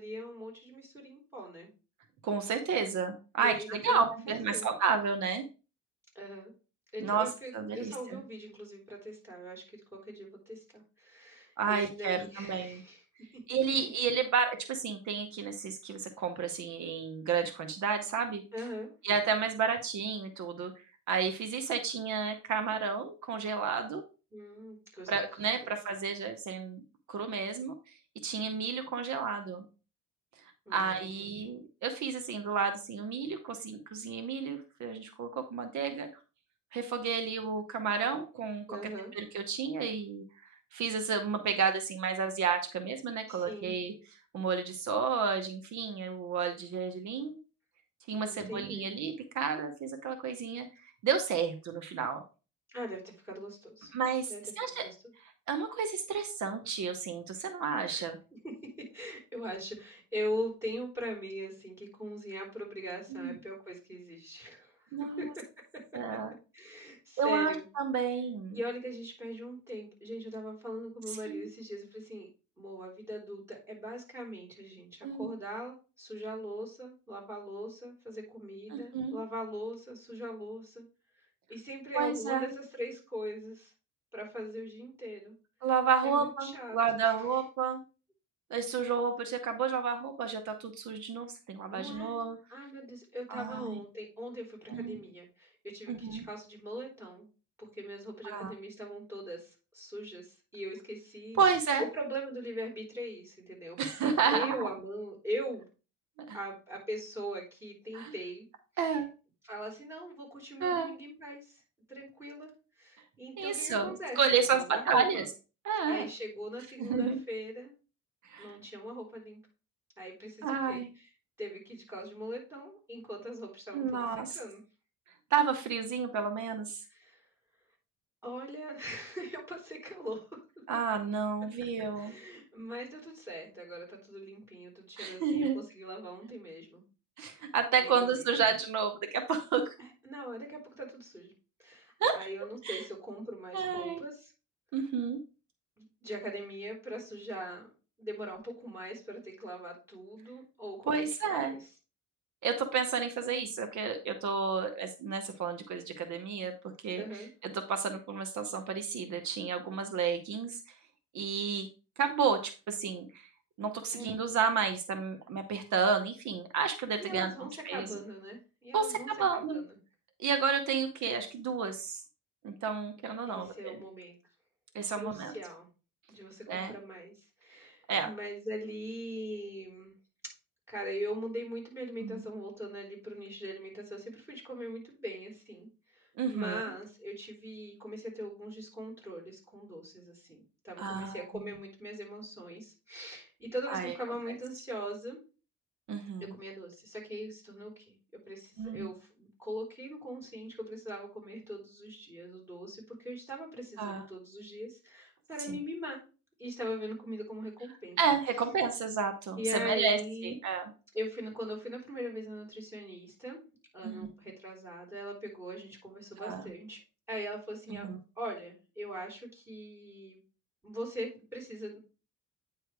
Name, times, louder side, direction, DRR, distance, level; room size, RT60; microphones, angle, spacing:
voice 1, 0.0-1.7 3.4-4.6 6.1-6.5 6.9-13.0 13.3-13.4 18.5-18.9 24.3-25.3 25.6-25.7 30.7-31.3 38.7-39.1 43.3-43.7 48.1-48.9 52.7-53.9 54.3-55.0 57.8-58.1 58.4-66.2 66.5-67.7 68.5-72.3 72.6-80.8 81.1-83.7 84.1-85.3 86.0-86.8 87.0-87.3 91.7-92.2 92.5-97.3 97.6-101.4 101.8-105.6 106.3-108.5 108.7-109.0 109.4-111.6 111.9-115.2 115.9-117.7 118.4-119.4 120.0-121.1 121.4-124.1 124.3-124.6 126.9-127.3 128.2-130.4 132.0-136.9 137.3-137.5 137.8-138.3 139.8-141.3 141.6-144.3 145.8-147.7 148.0-151.6 156.9-157.3 163.9-164.1 167.0-169.8 173.2-174.2 174.9-175.7 176.1-179.9 180.2-180.3 180.7-195.2 196.2-198.0 198.3-206.0 206.4-208.0 209.4-210.4 210.9-213.5 213.7-216.8 217.1-217.9 218.2-220.2 220.6-221.8, equal, 10° right, 0 dB, 3.8 m, -41 dB
voice 2, 2.2-5.4 7.0-7.3 7.5-8.2 11.6-12.8 13.5-18.4 19.0-20.7 21.1-24.0 25.1-26.8 27.1-27.7 28.2-29.6 30.7-36.1 36.7-38.8 39.1-40.2 40.7-43.9 44.3-47.4 48.1-52.2 53.9-54.9 55.5-58.2 63.1-63.4 64.9-65.2 65.9-66.3 67.2-68.6 71.1-71.5 75.0-75.3 78.7-79.2 81.9-82.5 85.6-87.8 88.5-92.4 93.3-93.8 94.7-95.0 95.9-96.3 98.2-98.5 101.4-101.8 103.8-104.7 106.3-106.4 107.9-108.1 108.8-109.1 110.6-110.9 113.4-115.3 115.6-116.1 116.8-117.2 118.2-118.6 120.4-120.9 123.7-124.4 125.3-126.8 130.7-132.1 135.0-135.6 137.2-139.7 142.0-142.3 142.6-142.8 143.5-144.0 144.7-145.2 150.9-151.6 152.4-156.5 156.8-160.6 161.1-161.7 162.0-163.3 163.6-167.3 167.6-167.9 168.7-169.6 170.2-172.0 172.4-173.8 174.7-175.3 176.5-176.7 177.5-178.1 182.0-182.2 186.2-186.6 190.8-191.2 193.7-193.9 195.9-196.3 198.6-198.9 203.8-204.0 208.0-210.7 213.8-214.1 216.2-216.4 217.7-218.0, right 6 dB, 70° right, 7 dB, 0.9 m, -31 dB
9.2 x 3.3 x 4.6 m, 0.33 s
cardioid pair, 90°, 30 cm